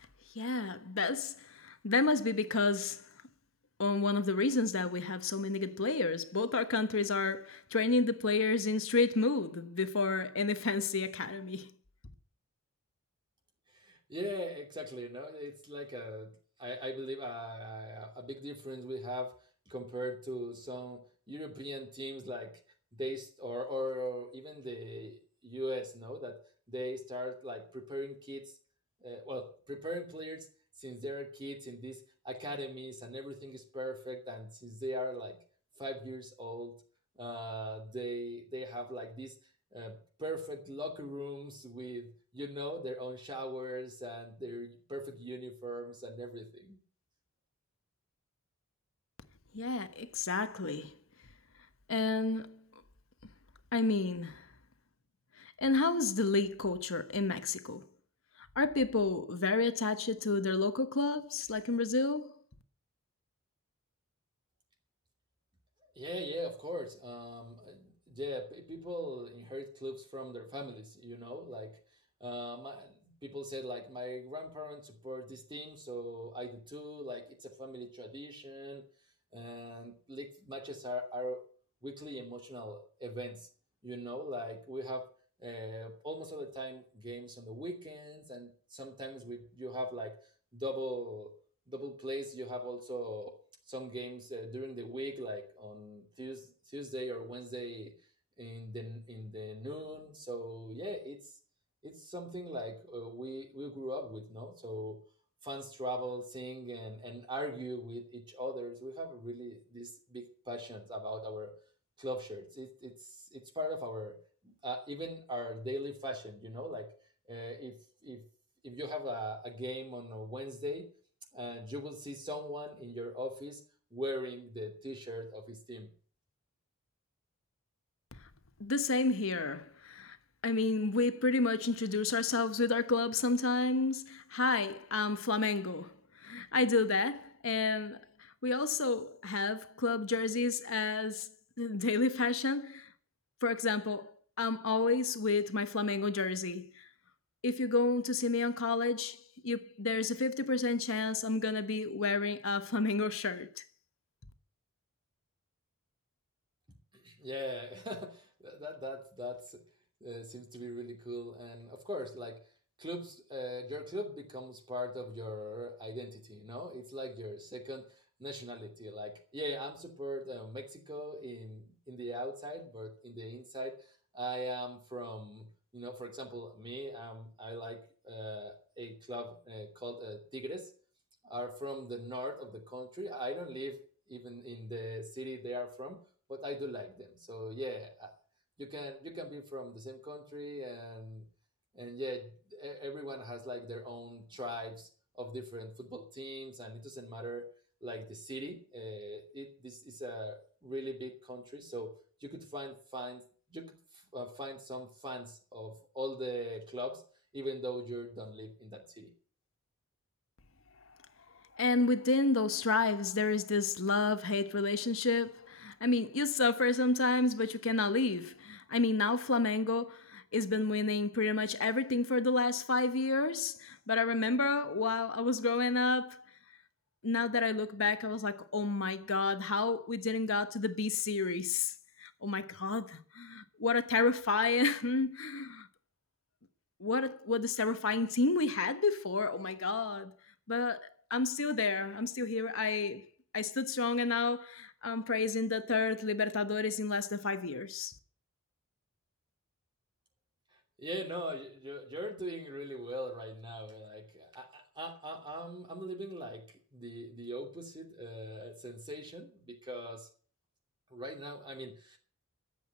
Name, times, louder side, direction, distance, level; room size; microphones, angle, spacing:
voice 1, 0.3-3.0 3.8-11.7 49.5-50.9 51.9-52.6 53.7-54.4 55.4-57.8 58.5-62.4 128.6-130.2 130.4-135.9 136.2-141.3 141.6-142.9 143.4-144.1 144.4-146.8 147.4-153.6 211.5-226.2 227.0-231.7 232.0-235.7 236.8-240.1 240.5-243.0 243.3-247.9, left 3 dB, 70° left, 1.3 m, -30 dB
voice 2, 13.7-16.3 16.6-19.3 19.7-22.5 22.9-26.4 26.7-28.6 29.0-30.5 30.8-35.4 35.8-36.7 37.2-39.3 39.7-46.8 65.8-71.8 72.2-78.8 79.3-81.4 81.8-83.5 83.8-85.0 85.4-90.1 90.5-91.3 91.7-93.3 93.7-97.9 98.4-101.2 101.8-105.0 105.4-111.5 112.0-114.2 114.4-116.9 117.3-117.8 118.0-118.2 118.6-120.9 121.3-123.6 123.9-125.9 156.7-159.6 160.0-162.4 162.8-175.5 175.7-180.7 181.2-183.8 184.1-186.0 186.3-188.1 188.6-191.2 191.7-194.9 195.1-197.4 197.8-201.9 202.2-203.2 203.5-207.0 207.3-209.1 250.5-256.4 256.7-260.1 260.9-262.0, equal, 20° right, 2.8 m, -41 dB
13.5 x 8.3 x 8.7 m
head